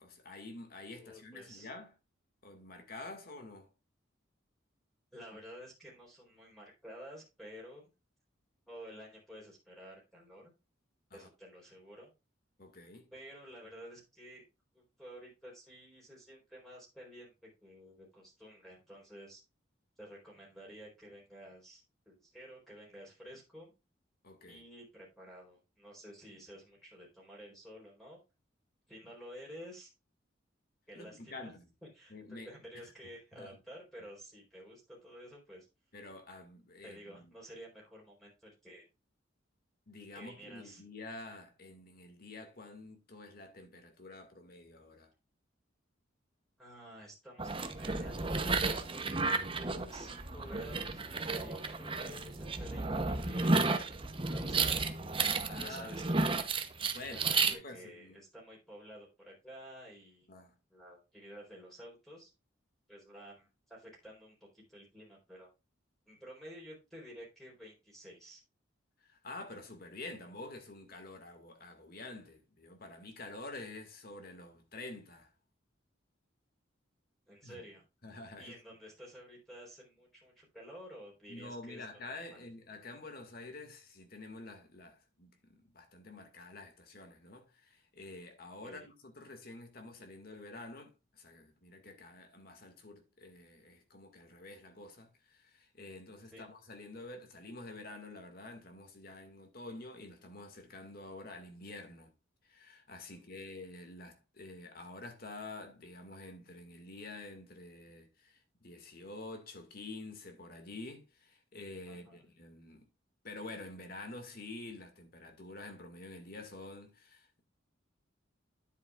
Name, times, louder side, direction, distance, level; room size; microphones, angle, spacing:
voice 1, 0.0-1.9 2.4-3.7 11.1-11.3 12.6-13.1 24.2-24.6 31.0-31.6 32.1-32.5 33.3-33.6 35.9-37.3 39.9-45.1 55.5-56.0 56.8-58.2 60.3-60.5 69.1-75.3 77.4-77.6 78.0-78.6 81.3-102.1 102.4-112.9 113.2-117.5, left 2 dB, 50° left, 2.1 m, -48 dB
voice 2, 1.0-1.7 5.1-7.9 8.7-10.5 11.1-12.1 13.1-14.4 14.7-19.4 20.0-23.7 24.5-28.2 28.9-29.9 30.9-31.5 31.9-35.7 36.8-38.8 40.1-40.8 46.6-54.0 54.3-55.0 55.6-56.3 57.1-60.3 60.7-62.3 62.9-65.5 66.1-68.4 77.3-77.8 78.4-82.5 88.6-88.9 96.3-96.5 103.1-103.3 111.9-112.3, equal, ahead, 4.1 m, -52 dB
sound 1, 47.4-57.5, right 3 dB, 25° right, 0.9 m, -33 dB
10.0 x 8.2 x 2.5 m
head